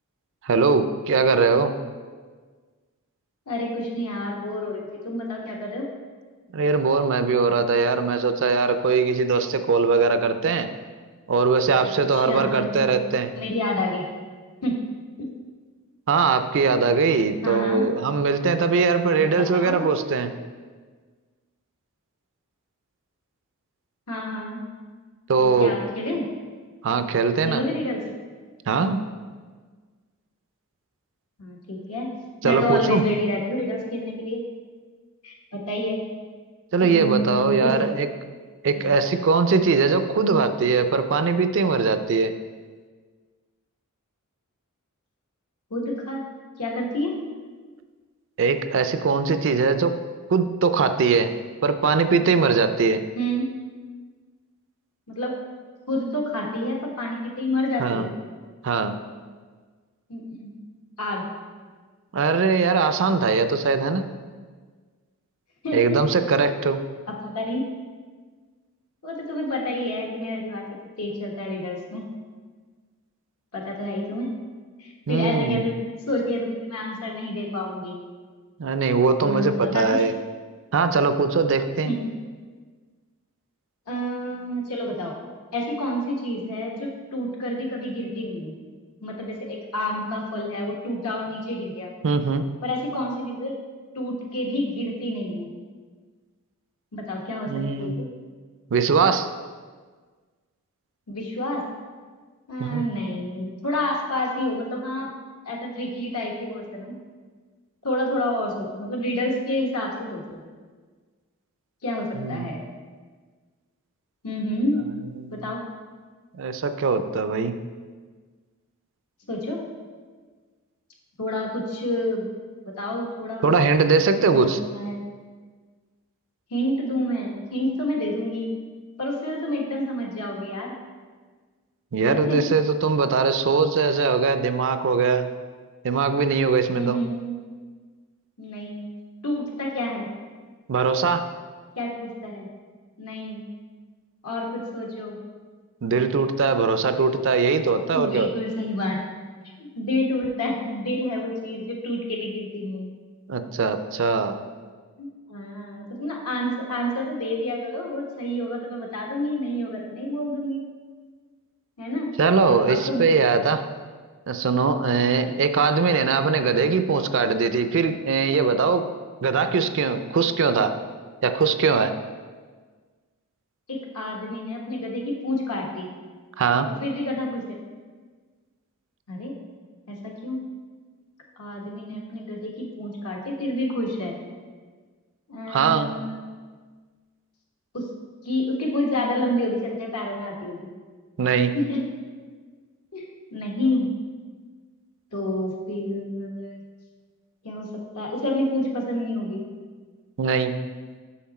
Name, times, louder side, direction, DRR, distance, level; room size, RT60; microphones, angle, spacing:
voice 1, 0.4-1.7 6.5-10.7 11.3-13.3 16.1-20.3 25.3-25.7 26.8-27.6 28.7-29.0 32.4-33.0 36.7-38.1 38.6-42.3 48.4-50.0 50.3-51.3 51.6-53.0 57.8-58.1 58.6-59.0 62.1-64.0 65.7-66.8 75.1-75.6 78.6-80.1 80.7-81.9 92.0-92.4 97.5-98.0 98.7-99.3 102.6-102.9 112.1-112.4 115.2-115.4 116.4-117.5 123.4-124.6 131.9-135.3 135.8-137.0 140.7-141.3 145.8-148.3 153.3-154.4 162.2-163.6 164.3-168.9 169.2-170.7 171.2-171.9 176.4-176.7 185.5-185.9 191.2-191.5 200.2-200.5, right 5 dB, 55° right, 10 dB, 0.4 m, -21 dB
voice 2, 3.5-5.9 11.8-12.7 13.3-14.0 14.6-14.7 15.2-15.3 17.4-17.8 19.1-19.9 24.1-24.6 25.4-26.2 27.4-28.0 31.4-32.1 32.4-34.4 35.2-36.0 36.8-38.0 45.7-46.2 46.6-47.1 53.2-53.5 55.1-55.3 55.9-58.1 60.1-60.5 61.0-61.3 65.6-65.8 67.2-67.6 69.0-70.6 71.0-72.0 73.5-74.3 74.8-75.7 76.1-78.0 79.2-80.0 81.8-82.1 83.9-85.1 85.5-88.5 89.0-91.9 92.6-93.5 93.9-95.5 96.9-97.5 97.8-98.1 101.1-101.6 102.5-105.1 105.4-106.9 107.8-110.4 111.8-112.6 114.2-114.8 115.3-115.6 119.3-119.6 121.2-122.3 122.6-123.4 124.3-125.0 126.5-128.5 129.0-130.7 132.0-132.4 136.7-137.4 138.4-138.9 139.2-140.1 141.8-142.5 143.0-143.4 144.2-145.2 147.9-149.0 149.6-152.9 155.0-160.6 161.8-162.1 162.5-163.1 165.2-165.3 173.7-175.9 176.8-177.6 179.1-179.3 179.9-180.4 181.4-184.2 185.3-186.6 187.7-187.8 188.2-190.6 191.5-191.8 192.9-193.0 193.3-193.9 195.1-196.6 197.4-197.7 197.9-199.4, left 1 dB, 80° left, -1 dB, 1.4 m, -28 dB
6.6 x 5.8 x 4.2 m, 1.5 s
head